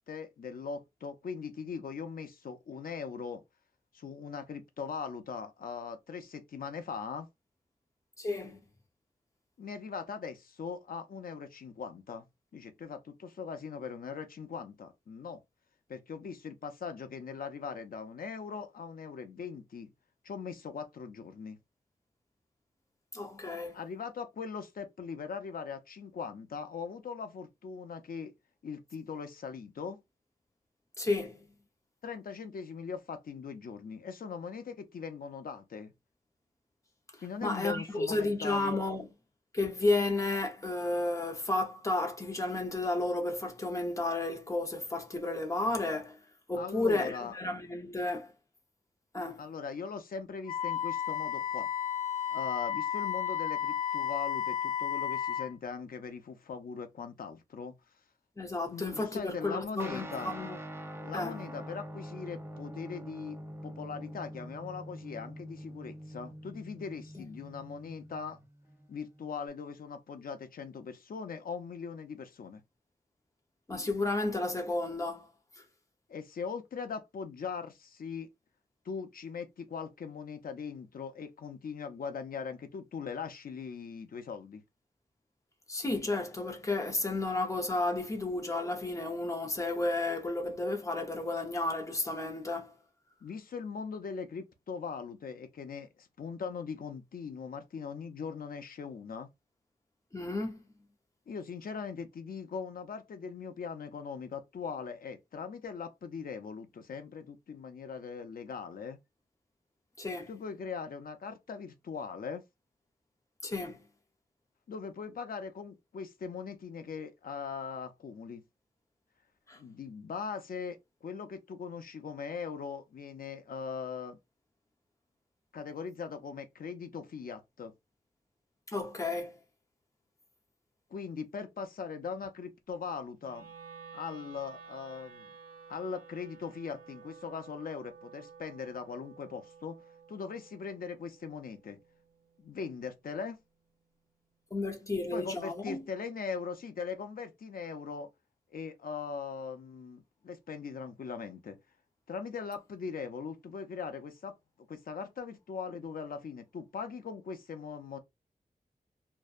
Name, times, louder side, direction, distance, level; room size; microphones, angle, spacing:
voice 1, 0.1-3.4 3.9-7.3 9.6-12.3 12.5-15.4 15.9-19.9 20.2-21.6 23.7-28.3 28.6-30.0 32.0-35.9 37.2-38.8 46.5-47.3 49.4-51.7 52.3-57.7 58.7-60.4 61.0-63.4 63.6-68.4 68.9-72.6 76.1-78.3 78.9-84.6 93.2-99.3 101.3-109.0 110.3-112.4 114.7-118.4 119.5-124.2 125.5-127.7 130.9-133.5 133.9-135.3 135.7-139.8 140.1-141.8 142.4-143.4 145.1-148.1 148.5-151.6 152.1-154.4 154.7-158.0, left 6 dB, 75° left, 0.6 m, -40 dB
voice 2, 8.2-8.6 23.1-23.8 31.0-31.4 37.4-39.1 39.5-46.2 46.5-48.3 49.1-49.4 58.4-60.6 61.1-61.4 67.2-67.3 73.7-75.3 75.6-75.7 85.7-92.7 100.1-100.6 110.0-110.3 113.4-113.8 119.5-119.6 128.7-129.4 144.5-145.8, left 2 dB, 20° left, 0.6 m, -32 dB
Wind instrument woodwind instrument, 50.5-55.5, left 9 dB, 55° left, 1.1 m, -33 dB
Guitar, 59.8-69.5, equal, 15° right, 0.4 m, -45 dB
Wind instrument woodwind instrument 2, 133.2-143.4, right 5 dB, 70° right, 1.0 m, -53 dB
2.6 x 2.2 x 2.4 m
wide cardioid pair, 130°, 15 cm